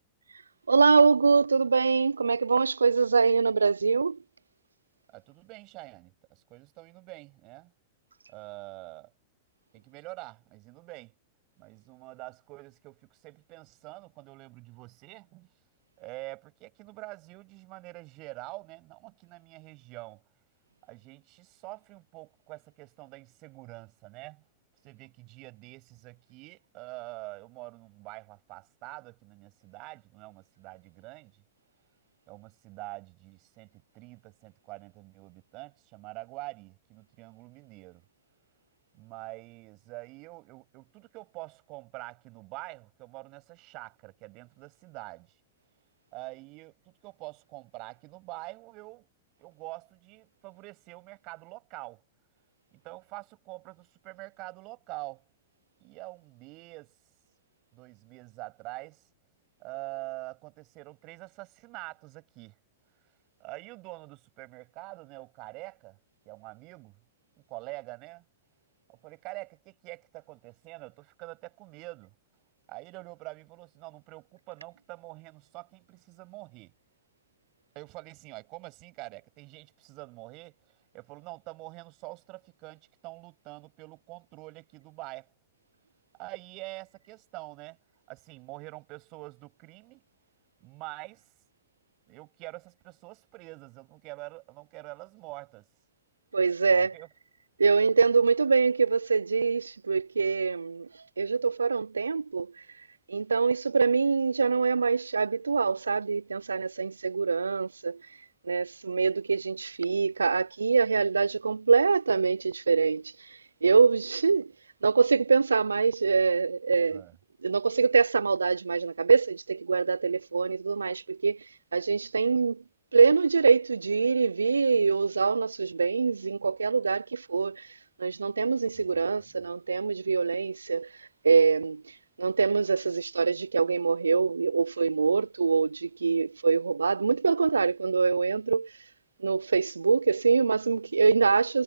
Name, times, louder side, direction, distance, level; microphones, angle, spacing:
voice 1, 0.7-4.2 96.3-96.9 97.6-114.5 114.8-117.0 117.4-122.6 122.9-138.9 139.2-141.6, right 5 dB, 85° right, 0.5 m, -24 dB
voice 2, 5.1-7.7 8.3-9.1 9.7-11.1 11.6-15.5 16.0-20.2 20.8-24.4 24.8-31.4 32.3-38.0 38.9-45.3 46.1-49.1 49.4-52.0 52.7-55.2 55.8-56.9 57.7-59.0 59.6-62.5 63.4-66.0 66.3-67.0 67.5-68.2 68.9-72.1 72.7-76.8 77.7-80.6 80.9-85.3 86.2-87.8 88.1-90.0 90.6-91.2 92.1-95.6 96.7-97.1 116.9-117.1 128.7-129.5, right 23 dB, 45° right, 7.4 m, -45 dB
hypercardioid pair, 100°, 0 cm